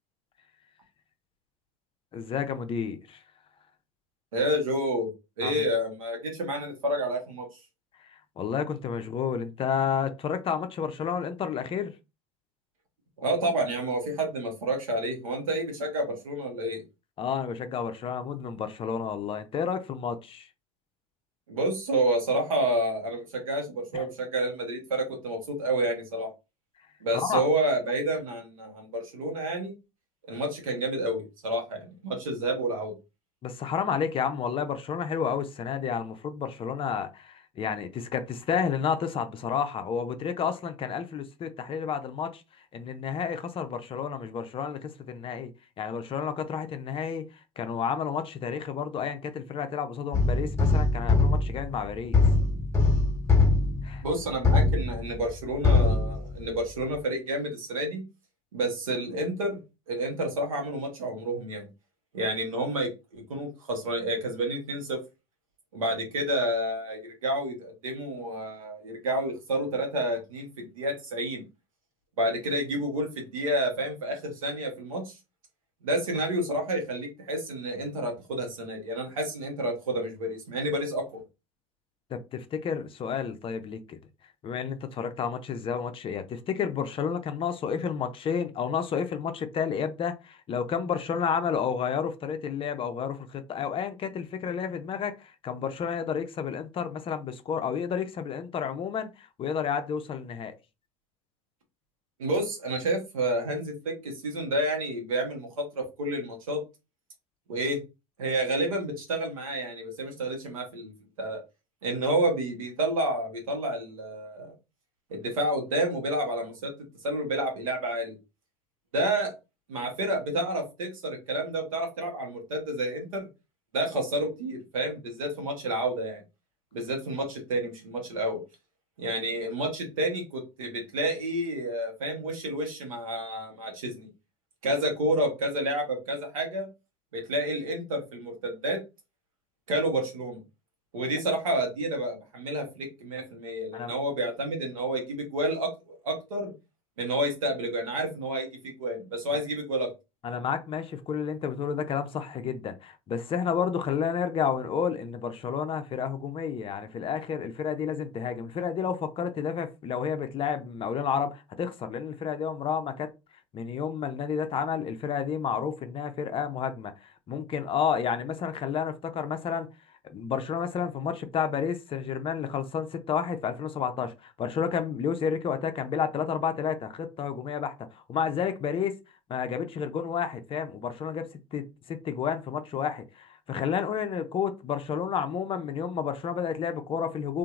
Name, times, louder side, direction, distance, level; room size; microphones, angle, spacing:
voice 1, 2.1-3.2 5.4-5.6 8.0-11.9 17.2-20.5 23.9-24.1 27.1-27.4 33.4-42.4 42.7-45.5 45.8-47.3 47.6-52.2 53.8-54.0 82.1-84.0 84.4-100.5 143.7-143.9 150.2-163.1 163.5-169.7 170.0-178.9 179.3-181.3 181.5-187.4, left 7 dB, 30° left, 0.5 m, -31 dB
voice 2, 4.3-5.1 5.4-7.5 13.2-16.8 21.5-26.3 27.0-29.7 30.3-32.9 54.0-58.0 58.5-59.6 59.9-61.7 62.1-65.0 65.7-71.4 72.2-75.2 75.8-81.2 102.2-106.6 107.5-107.8 108.2-110.9 111.2-111.4 111.8-114.5 115.1-116.7 117.0-118.1 118.9-119.3 119.7-123.3 123.7-126.2 126.7-128.4 129.0-134.1 134.6-136.7 137.1-138.8 139.7-140.4 140.9-146.5 147.0-149.9, right 1 dB, 80° right, 1.0 m, -29 dB
sound 1, 50.1-55.4 55.6-56.7, left 3 dB, 15° left, 1.2 m, -23 dB
2.8 x 2.4 x 2.4 m
hypercardioid pair, 75°, 17 cm